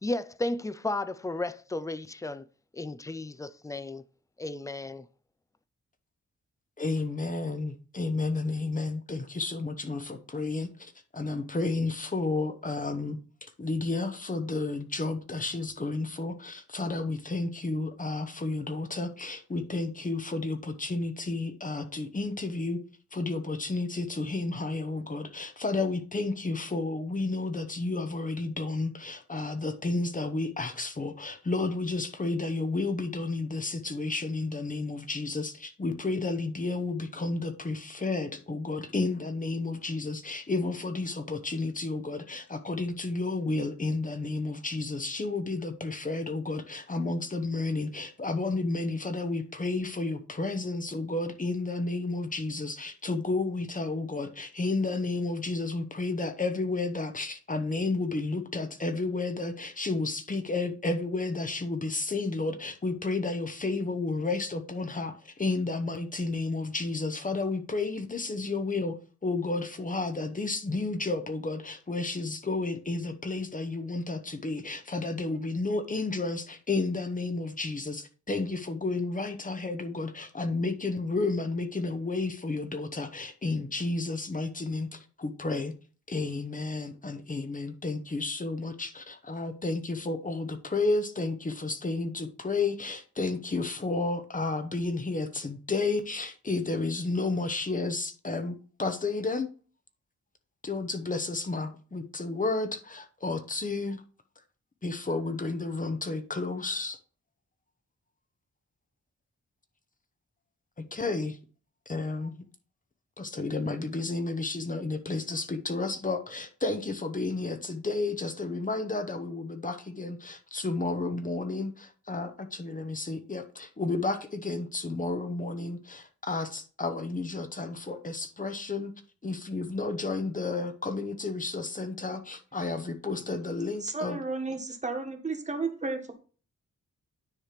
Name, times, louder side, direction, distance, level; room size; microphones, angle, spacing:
voice 1, 0.0-2.5 2.7-4.0 4.4-5.0, left 2 dB, 10° left, 0.4 m, -34 dB
voice 2, 6.8-22.8 23.1-69.0 69.2-85.7 86.1-99.5 100.6-104.0 104.8-107.0 110.9-111.4 111.9-112.4 113.2-128.9 129.2-134.2, left 3 dB, 25° left, 0.9 m, -32 dB
voice 3, 133.8-136.1, right 3 dB, 25° right, 1.4 m, -33 dB
9.8 x 3.3 x 5.8 m
wide cardioid pair, 115°, 29 cm